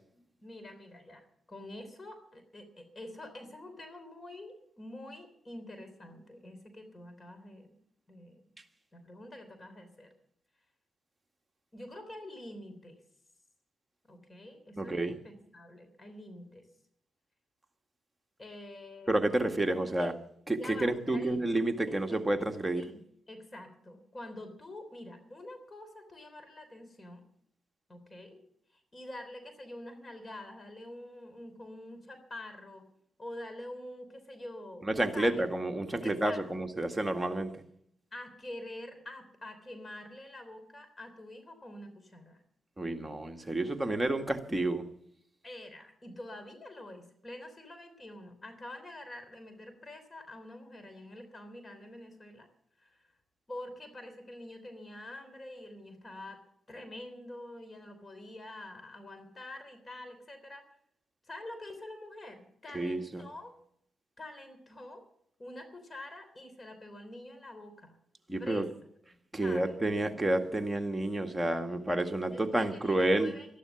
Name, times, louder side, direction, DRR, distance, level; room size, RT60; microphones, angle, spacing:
voice 1, 0.4-7.8 8.1-8.5 8.9-10.1 11.7-13.0 14.1-16.7 18.4-19.1 19.4-20.1 20.6-21.5 21.9-22.2 22.8-27.2 27.9-28.4 28.7-32.9 33.2-35.4 36.0-36.7 38.1-42.4 45.4-52.5 52.8-53.1 53.5-56.4 56.7-60.6 61.3-63.5 64.2-65.1 65.4-68.0 68.4-68.7 69.4-69.7 72.3-73.5, left 1 dB, 30° left, 9 dB, 3.3 m, -46 dB
voice 2, 14.8-15.2 19.1-20.1 20.5-22.8 35.0-37.5 42.8-44.9 62.7-63.2 68.3-68.7 69.3-73.3, right 1 dB, 15° right, 4 dB, 2.0 m, -30 dB
13.0 x 12.0 x 7.2 m, 0.68 s
supercardioid pair, 50°, 0 cm